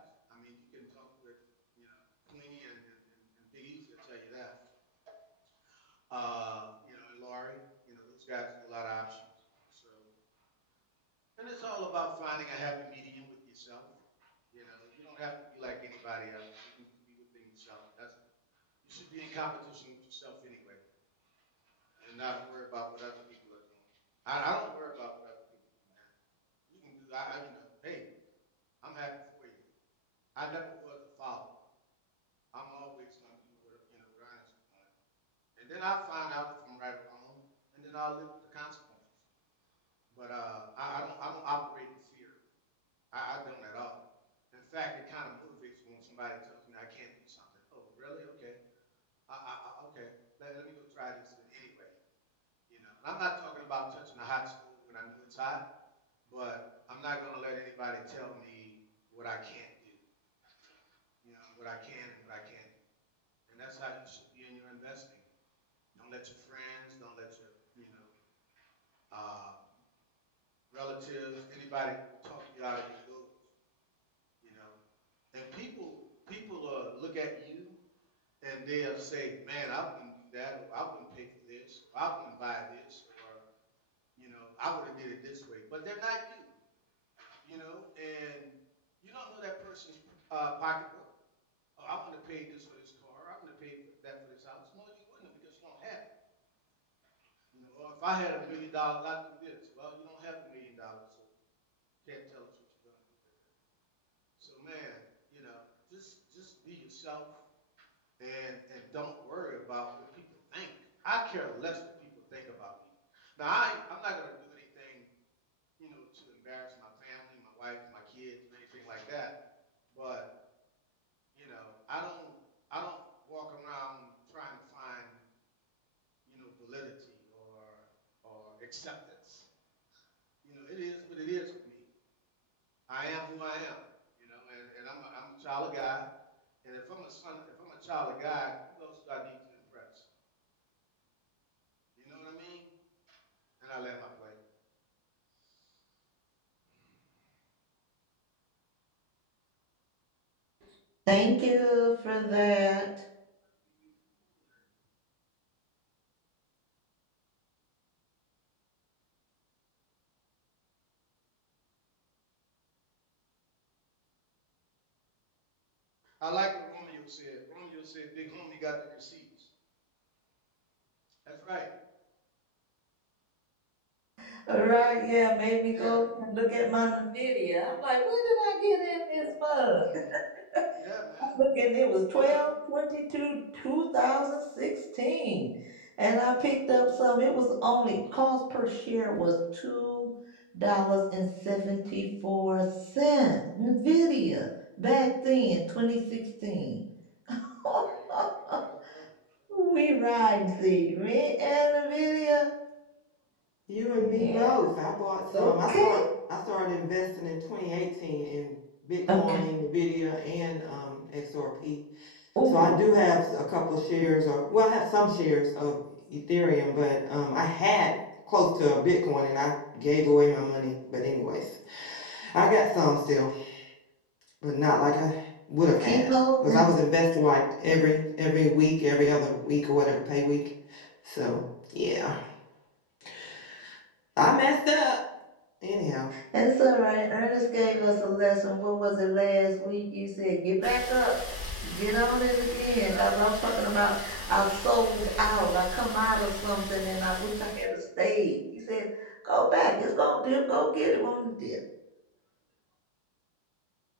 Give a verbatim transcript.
I mean, you can talk with, you know, Queenie and, and, and Big Easy, I'll tell you that. Uh, you know, and Laurie, you know, those guys have a lot of options. So, and it's all about finding a happy medium with yourself. You know, you don't have to be like anybody else. You can be within yourself. That's, you should be in competition with yourself anyway, and not worry about what other people are doing. I, I don't worry about what other people do, man. You can do that. I, you know, hey, I'm happy for you. I never was a father. I'm always going to do what, you know, Ryan's doing. And then I'll find out if I'm right or wrong, and then I'll live with the consequences. But uh, I, I don't I don't operate in fear. I, I don't at all. In fact, it kind of motivates me when somebody tells me I can't do something. Oh, really? Okay. I, I, okay. Let, let me go try this anyway. You know, and I'm not talking about touching a hot stove when I know it's hot, but I'm not going to let anybody tell me what I can't do. You know, what I can and what I can't do. And that's how you should be in your investing. Don't let your friends, don't let your, you know, uh, relatives, anybody talk you out of your goals. You know, and people, people uh, look at you and they'll say, man, I wouldn't do that, or I wouldn't pay for this, or I wouldn't buy this, or, you know, I would have did it this way. But they're not you, you know, and you don't know that person's uh, pocketbook. Oh, I wouldn't have paid this for this car, I wouldn't have paid that for this house. No, you wouldn't have, because you don't have it. You know, or if I had a million dollars, I'd do this. Well, you don't have a million dollars, so you can't tell us what you're going to do with it. So, man, you know, just, just be yourself. And, and don't worry about what people think. I care less what people think about me. Now, I, I'm not going to do anything, you know, to embarrass my family, my wife, my kids, or anything like that. But, you know, I don't, I don't walk around trying to find, you know, validity or, or acceptance. You know, it is what it is for me. I am who I am, you know, and, and I'm, a, I'm a child of God. And if I'm a son, if I'm a child of God, who else do I need to impress? You know what I mean? And I let my play. Thank you for that. I like what Romeo said. Romeo said, big homie got the receipts. That's right. All right, yeah, made me go and look at my NVIDIA. I'm like, when did I get in this bug? Yeah, man. I'm looking, it was twelve twenty-two two thousand sixteen. And I picked up some, it was only, cost per share was two dollars and seventy-four cents. NVIDIA. Back then, twenty sixteen. We ride, see, me and NVIDIA. You and me both. I bought some. Okay. I started, I started investing in twenty eighteen in Bitcoin, okay. NVIDIA, and um, X R P. Ooh. So I do have a couple of shares, or well, I have some shares of Ethereum, but um, I had close to a Bitcoin, and I gave away my money. But anyways, I got some still. But not like I would have had, because I was investing like every every week, every other week or whatever, pay week. So yeah, I messed up. Anyhow, that's all right. Ernest gave us a lesson. What was it last week? You said get back up, get on it again. I was talking about I sold out. I come out of something and I wish I had stayed. He said go back. It's gonna dip. Go get it when it dip.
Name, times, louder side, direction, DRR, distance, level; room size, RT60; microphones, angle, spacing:
voice 1, 0.3-1.3 1.8-2.0 2.3-3.0 3.5-4.5 5.1-5.2 5.7-7.6 7.9-9.2 9.7-10.0 11.4-13.9 14.2-16.8 17.2-18.1 18.8-19.7 20.1-20.8 22.0-23.8 24.2-25.4 25.9-26.1 26.7-28.0 28.8-29.6 30.4-31.5 32.5-33.3 33.6-34.4 34.7-34.8 35.6-37.4 37.7-39.0 40.2-42.3 43.1-44.0 44.5-47.4 47.7-48.5 49.3-50.1 50.4-51.9 52.7-55.6 56.3-56.6 56.9-58.8 59.1-60.0 60.4-60.8 61.2-62.7 63.5-65.2 65.9-67.5 67.8-68.1 68.6-68.7 69.1-69.5 70.7-72.0 72.2-73.3 74.4-74.7 75.3-77.7 78.4-83.4 84.2-86.4 87.2-88.5 89.0-91.0 91.8-93.8 94.0-96.0 97.5-101.0 102.1-102.5 102.8-102.9 104.4-105.0 105.3-105.6 105.9-107.4 107.8-107.9 108.2-110.2 110.5-110.7 111.0-112.9 113.1-115.0 115.8-119.3 119.9-120.2 121.4-122.3 122.7-125.2 126.3-127.8 128.2-129.5 129.9-130.0 130.4-131.8 132.9-133.8 134.2-136.1 136.6-140.0 142.0-142.6 143.1-143.2 143.6-144.3 166.2-169.5 171.3-171.7 175.7-176.0 179.9-180.2 180.8-181.4 182.1-182.5 197.8-198.1 198.6-199.1 237.7-237.9 242.8-243.0, right 3 dB, 65° right, 0 dB, 1.0 m, -42 dB
voice 2, 151.1-152.9 174.2-179.9 180.5-180.6 181.3-190.1 190.5-192.6 192.9-194.5 194.8-196.8 197.3-197.8 198.1-199.0 199.5-202.5 204.0-204.6 205.3-206.0 209.1-209.4 212.4-212.8 225.8-226.6 236.1-241.1 241.6-251.6, right 1 dB, 85° right, -4 dB, 1.6 m, -27 dB
voice 3, 203.7-206.0 206.3-208.5 208.9-212.2 212.5-217.9 218.3-223.7 224.4-226.0 226.4-230.4 230.7-231.4 231.7-232.3 233.0-233.8 234.2-235.0 235.6-236.1, left 3 dB, 75° left, -4 dB, 1.2 m, -26 dB
sound 1, 240.6-247.6, left 2 dB, 40° left, 0.5 m, -38 dB
4.6 x 2.0 x 2.3 m, 0.89 s
omnidirectional pair, 2.4 m